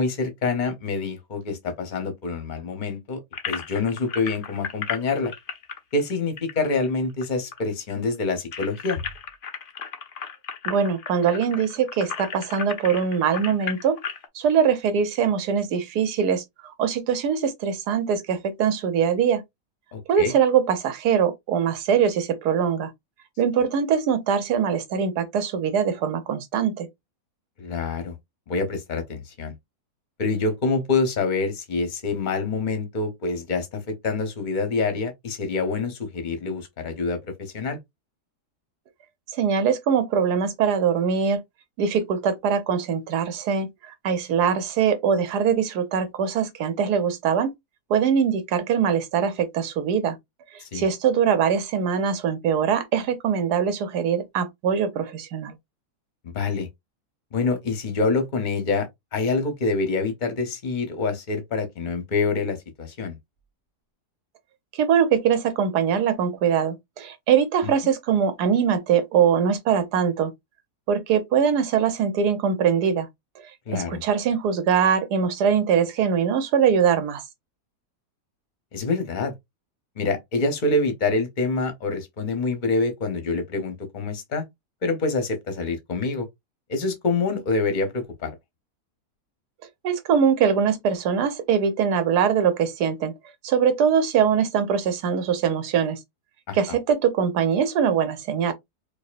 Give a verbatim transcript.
muy cercana me dijo que está pasando por un mal momento y pues yo no supe bien cómo acompañarla. ¿Qué significa realmente esa expresión desde la psicología? Bueno, cuando alguien dice que está pasando por un mal momento, suele referirse a emociones difíciles o situaciones estresantes que afectan su día a día. Ok, Puede ser algo pasajero o más serio si se prolonga. Lo importante es notar si el malestar impacta su vida de forma constante. claro, voy a prestar atención. Pero ¿y yo cómo puedo saber si ese mal momento pues ya está afectando a su vida diaria y sería bueno sugerirle buscar ayuda profesional? Señales como problemas para dormir, dificultad para concentrarse, aislarse o dejar de disfrutar cosas que antes le gustaban pueden indicar que el malestar afecta su vida. Si Sí. esto dura varias semanas o empeora, es recomendable sugerir apoyo profesional. Vale. Bueno, y si yo hablo con ella, ¿hay algo que debería evitar decir o hacer para que no empeore la situación? Qué bueno que quieras acompañarla con cuidado. Evita Ujú. frases como anímate o no es para tanto, porque pueden hacerla sentir incomprendida. Claro, Escuchar sin juzgar y mostrar interés genuino suele ayudar más. es verdad. Mira, ella suele evitar el tema o responde muy breve cuando yo le pregunto cómo está, pero pues acepta salir conmigo. ¿Eso es común o debería preocuparme? Es común que algunas personas eviten hablar de lo que sienten, sobre todo si aún están procesando sus emociones. Que Ajá. acepte tu compañía es una buena señal.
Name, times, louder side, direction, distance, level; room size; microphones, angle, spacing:
voice 1, 0.0-3.2 3.5-5.3 5.9-9.0 19.9-20.3 27.6-28.2 28.5-29.5 30.2-37.8 50.6-50.8 56.2-56.7 57.3-63.2 67.6-67.7 73.7-74.0 78.7-79.3 80.0-84.4 84.8-86.3 86.7-88.3 96.5-96.6, left 3 dB, 35° left, 0.8 m, -26 dB
sound 1, 3.3-7.3 7.5-7.6 7.9-14.3, left 7 dB, 70° left, 0.5 m, -34 dB
voice 2, 10.6-14.0 14.3-19.4 20.1-22.9 23.4-26.9 39.3-41.4 41.8-47.5 47.9-50.2 50.7-55.5 64.8-70.3 70.9-73.1 73.7-77.2 89.8-93.1 93.4-96.0 96.5-98.5, right 7 dB, 75° right, 1.3 m, -22 dB
4.7 x 2.3 x 2.5 m
omnidirectional pair, 1.7 m